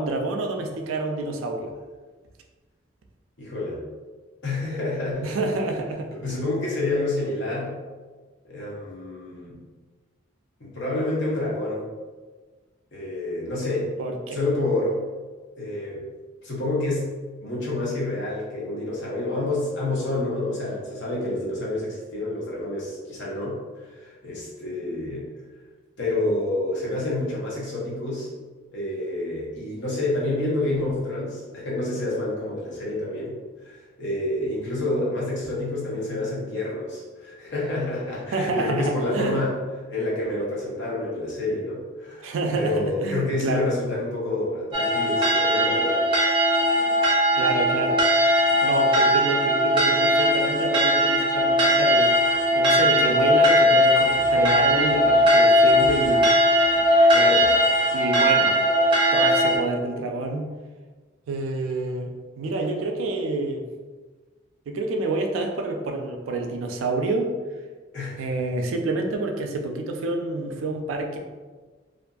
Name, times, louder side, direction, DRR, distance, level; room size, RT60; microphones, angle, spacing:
voice 1, 0.0-1.7 5.2-6.4 14.0-14.4 38.3-39.4 42.2-43.7 47.3-48.0 48.6-52.1 52.5-56.3 57.9-58.6 59.1-60.5 61.3-63.6 64.7-67.4 68.2-71.2, right 2 dB, 80° right, 3 dB, 0.4 m, -28 dB
voice 2, 3.4-3.8 4.4-5.4 6.1-7.8 8.4-9.6 10.6-11.8 12.9-13.9 14.3-15.0 15.6-16.0 16.4-17.2 17.4-25.3 26.0-28.3 28.7-39.6 39.9-42.3 42.6-46.1 57.1-57.6 67.9-68.2, left 2 dB, 60° left, -5 dB, 0.8 m, -28 dB
sound 1, 44.7-59.6, equal, 25° right, 0.5 m, -19 dB
2.5 x 2.5 x 2.3 m, 1.4 s
head